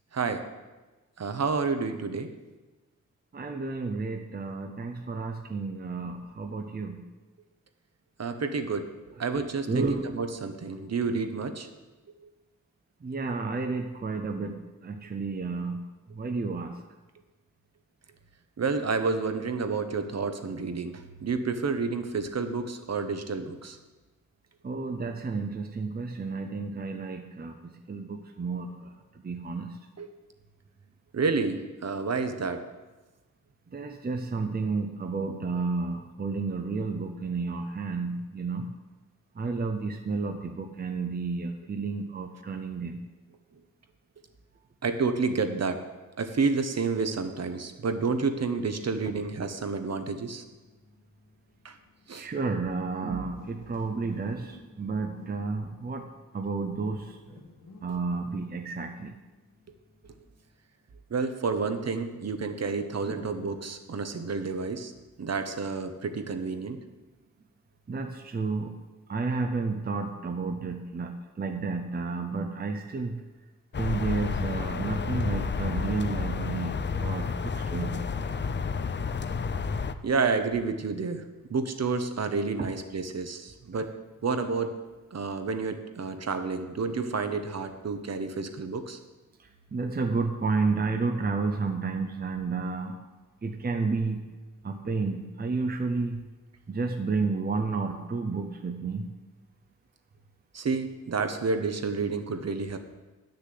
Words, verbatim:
Hi, uh, how are you doing today? I'm doing great. Uh, thanks for asking. Uh, how about you? Uh, pretty good. I was just thinking about something. Do you read much? Yeah, I read quite a bit actually. Uh, why do you ask? Well, I was wondering about your thoughts on reading. Do you prefer reading physical books or digital books? Oh, that's an interesting question. I think I like uh, physical books more, uh, to be honest. Really? Uh, why is that? There's just something about uh, holding a real book in your hand, you know. I love the smell of the book and the uh, feeling of turning them. I totally get that. I feel the same way sometimes, but don't you think digital reading has some advantages? Sure, uh, it probably does, but uh, what about those uh, be exactly? Well, for one thing, you can carry thousands of books on a single device. That's uh, pretty convenient. That's true. I haven't thought about it li- like that, uh, but I still think there's uh, nothing like a real library or bookstore. Yeah, I agree with you there. Bookstores are really nice places. But what about uh, when you're uh, traveling? Don't you find it hard to carry physical books? That's a good point. I do travel sometimes, and uh, it can be a pain. I usually just bring one or two books with me. See, that's where digital reading could really help.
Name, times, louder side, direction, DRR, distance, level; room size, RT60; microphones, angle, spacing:
voice 1, 0.1-0.4 1.2-2.3 8.2-8.9 9.2-11.7 18.6-23.8 30.0-30.1 31.1-32.6 44.8-45.8 46.2-50.4 51.6-51.8 52.1-52.3 61.1-64.9 65.2-66.8 80.0-81.2 81.5-84.0 84.2-84.7 85.1-89.0 100.5-102.8, right 4 dB, 50° right, 8 dB, 1.0 m, -30 dB
voice 2, 3.3-7.0 9.7-10.0 13.0-15.8 16.1-16.8 24.6-28.9 29.2-29.8 33.7-38.7 39.4-42.9 52.2-56.1 56.3-57.2 57.8-59.1 63.1-63.2 67.9-68.7 69.1-73.2 73.8-76.7 77.0-78.0 82.6-82.7 83.7-83.8 89.7-93.0 93.4-94.2 94.6-96.2 96.7-99.1, right 4 dB, 30° right, 5 dB, 0.7 m, -31 dB
sound 1, 47.7-60.7, left 1 dB, 80° left, 2.9 m, -55 dB
sound 2, 73.7-79.9, left 5 dB, 35° left, 0.5 m, -30 dB
10.0 x 6.7 x 7.6 m, 1.2 s
wide cardioid pair, 140°, 33 cm